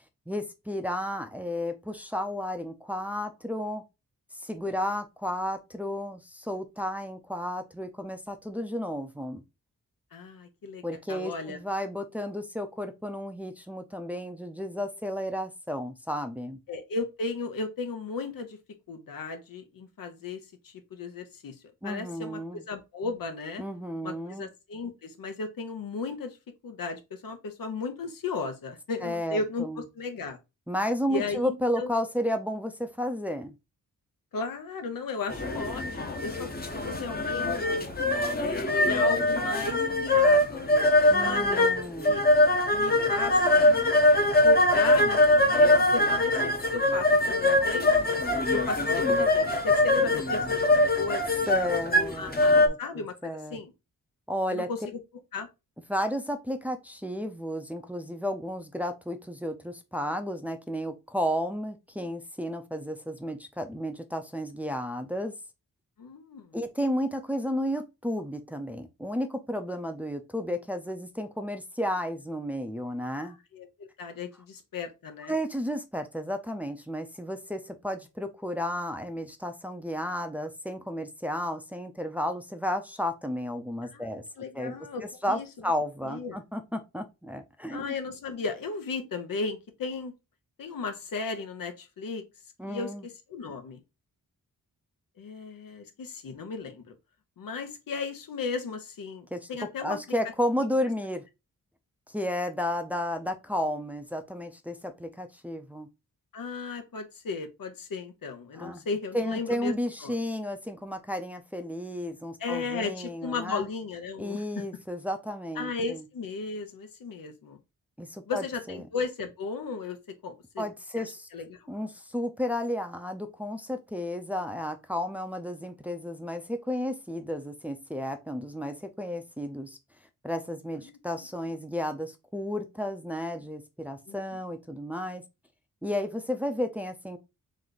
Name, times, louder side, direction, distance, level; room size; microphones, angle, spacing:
voice 1, 0.3-3.8 4.3-9.4 10.8-16.6 21.8-22.6 23.6-24.5 29.0-29.8 30.7-33.5 41.1-42.2 51.5-53.6 54.3-54.7 55.9-65.3 66.5-73.4 75.3-84.2 84.5-84.7 85.2-87.9 92.6-93.0 99.3-99.5 99.8-101.2 102.1-105.9 108.6-108.8 109.1-113.6 114.2-116.0 118.0-118.8 120.6-121.3 121.7-129.8 130.2-135.2 135.8-137.2, equal, 5° right, 0.5 m, -32 dB
voice 2, 10.1-11.6 16.7-18.6 18.9-23.6 24.0-26.4 26.6-30.4 31.1-31.9 34.3-37.8 38.4-42.2 42.7-43.8 44.4-47.9 48.5-51.2 51.9-53.7 54.5-55.0 55.3-55.5 66.0-66.6 73.2-75.3 83.9-85.0 85.3-85.5 86.1-86.4 87.7-90.1 90.6-92.2 92.7-93.8 95.2-96.9 97.4-100.0 106.3-109.7 110.0-110.1 112.4-114.6 115.6-117.6 118.3-120.0 120.2-120.7 121.0-121.1 121.3-121.7 130.9-131.3 134.1-134.2, left 4 dB, 80° left, 1.0 m, -35 dB
sound 1, 35.3-52.7, left 1 dB, 30° left, 0.8 m, -23 dB
3.3 x 3.2 x 3.9 m
wide cardioid pair, 110°, 33 cm